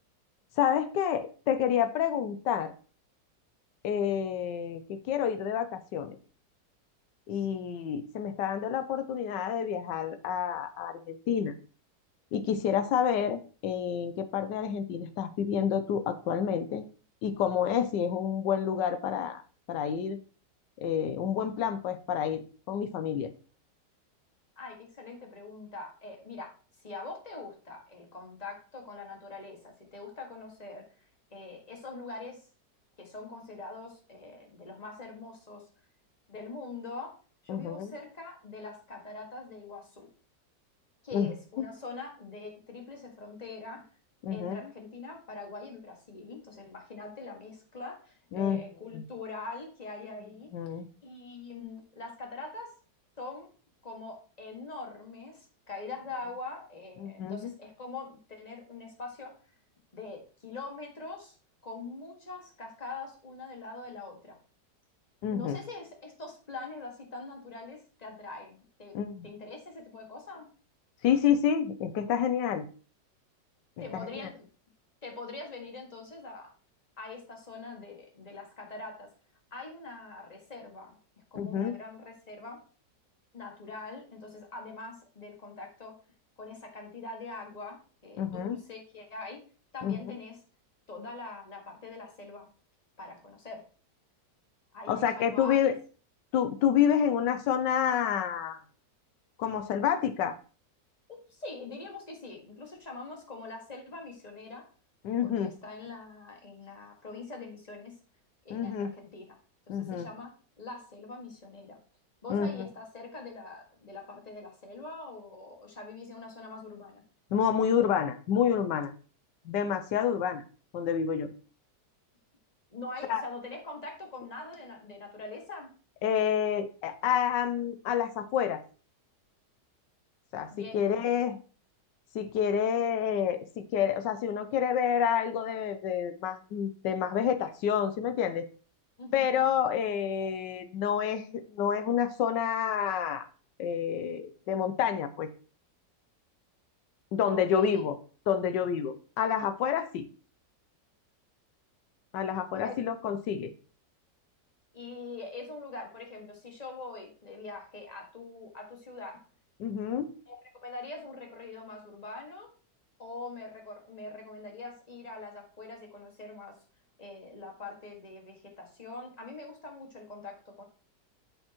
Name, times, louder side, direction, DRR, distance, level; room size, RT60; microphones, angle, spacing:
voice 1, 0.6-2.7 3.8-6.2 7.3-11.5 12.3-16.8 17.2-19.4 19.7-20.2 20.8-23.3 37.5-37.9 41.1-41.7 44.2-44.6 48.3-48.6 48.9-49.0 50.5-50.9 57.0-57.5 65.2-65.6 68.9-69.3 71.0-72.7 73.9-74.3 81.4-81.7 88.2-88.6 89.8-90.2 94.9-95.8 96.3-98.6 99.4-100.4 105.0-105.5 108.5-108.9 109.7-110.1 112.3-112.7 117.3-118.9 119.4-120.4 120.7-121.3 123.1-123.2 126.0-128.6 130.3-131.4 132.1-138.5 139.1-143.3 143.6-145.3 147.1-148.0 148.3-150.1 152.1-153.5 159.6-160.1, left 8 dB, 85° left, 10 dB, 1.3 m, -29 dB
voice 2, 7.3-7.7 24.6-26.5 26.8-30.8 31.3-32.5 33.0-35.6 36.3-37.1 37.4-40.1 41.0-43.8 44.3-50.5 51.0-52.7 53.2-53.5 53.8-59.3 59.9-61.4 61.6-64.4 65.3-69.0 69.2-70.5 73.8-74.5 75.0-76.5 77.0-79.1 79.5-81.0 81.3-82.6 83.3-85.9 86.4-89.4 89.7-90.4 90.9-92.5 93.0-93.6 94.7-95.7 101.1-104.6 105.2-108.0 108.5-109.3 109.7-110.3 110.6-111.8 112.2-117.0 122.7-125.7 130.5-130.8 139.0-139.4 147.3-147.9 152.6-152.8 154.7-159.2 160.3-162.5 163.0-166.6 167.0-170.6, left 3 dB, 25° left, 1 dB, 1.7 m, -43 dB
8.2 x 6.8 x 2.9 m, 0.39 s
omnidirectional pair, 1.9 m